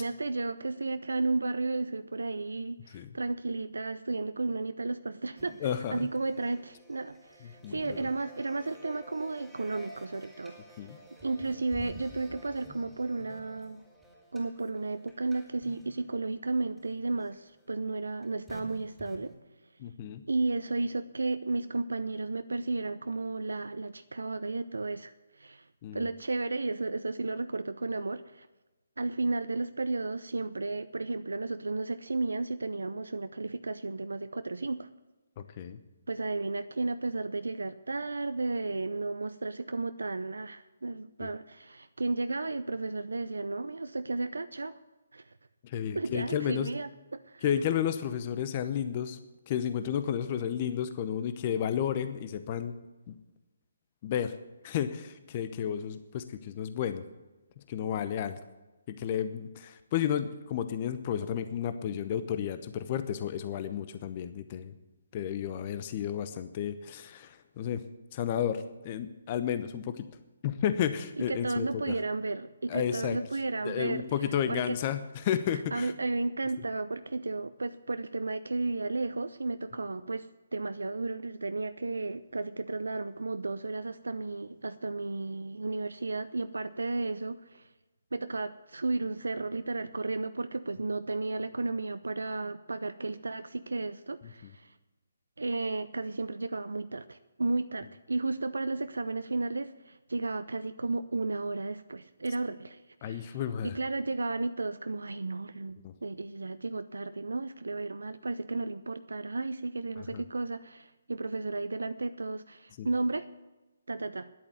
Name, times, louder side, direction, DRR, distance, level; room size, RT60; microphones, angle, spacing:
voice 1, 0.0-10.6 11.2-13.8 14.3-19.3 20.3-25.7 25.9-28.5 29.0-34.9 36.1-44.8 45.1-45.3 45.9-47.5 71.2-74.1 74.5-74.8 75.5-87.7 88.1-94.8 95.4-113.3 113.9-114.3, right 3 dB, 80° right, 12 dB, 0.6 m, -33 dB
sound 1, 5.3-19.3, right 1 dB, ahead, 4.1 m, -52 dB
voice 2, 5.6-6.1 7.6-7.8 10.8-11.0 19.8-20.2 25.8-26.1 35.6-35.8 41.2-41.3 45.6-46.7 47.4-49.2 49.5-52.7 53.1-53.2 54.0-54.3 54.6-57.0 57.7-58.4 58.9-64.7 65.1-67.8 68.1-70.1 70.4-72.0 72.7-73.2 73.6-75.9 94.4-94.5 103.0-103.7 105.8-105.9 110.0-110.2 112.8-112.9, left 9 dB, 35° left, 11 dB, 0.8 m, -32 dB
10.5 x 8.6 x 9.2 m, 1.1 s
figure-of-eight pair, 145°, 0 cm